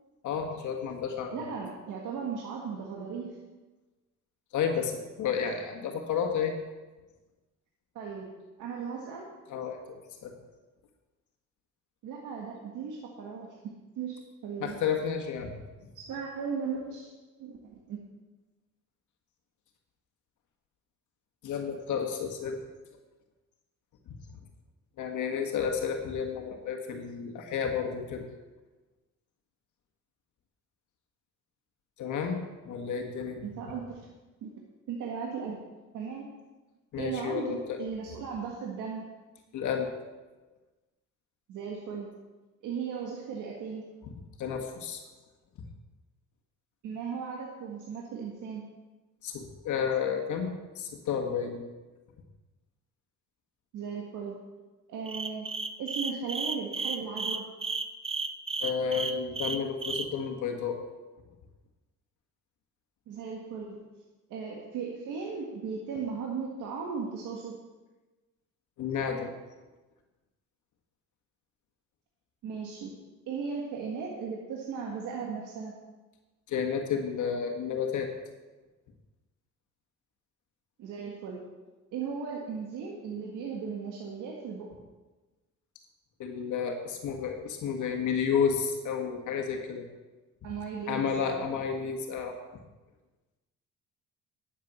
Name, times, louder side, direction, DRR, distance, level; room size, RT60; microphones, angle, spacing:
voice 1, 0.2-1.5 4.5-6.5 9.5-10.3 14.6-15.6 21.4-22.6 25.0-28.3 32.0-32.4 32.6-33.4 36.9-37.8 39.5-39.9 44.4-45.0 49.2-51.6 58.6-60.8 68.8-69.3 76.5-78.1 86.2-89.9 90.4-90.5 90.9-92.3, left 6 dB, 75° left, 3 dB, 1.7 m, -31 dB
voice 2, 1.3-3.4 7.9-8.3 8.6-9.3 12.0-14.2 14.4-14.8 15.9-17.1 17.4-18.0 33.4-34.0 34.4-34.5 34.9-35.6 35.9-36.3 37.0-39.1 41.5-42.1 42.6-43.8 46.8-48.6 53.7-54.4 54.9-55.5 55.8-57.5 63.1-63.8 64.3-67.5 72.4-72.9 73.3-75.7 80.8-81.4 81.9-84.7 90.4-91.5, right 6 dB, 85° right, -1 dB, 1.8 m, -37 dB
sound 1, 55.1-60.1, right 4 dB, 20° right, 0.8 m, -33 dB
11.0 x 7.4 x 7.5 m, 1.2 s
cardioid pair, 90°, 30 cm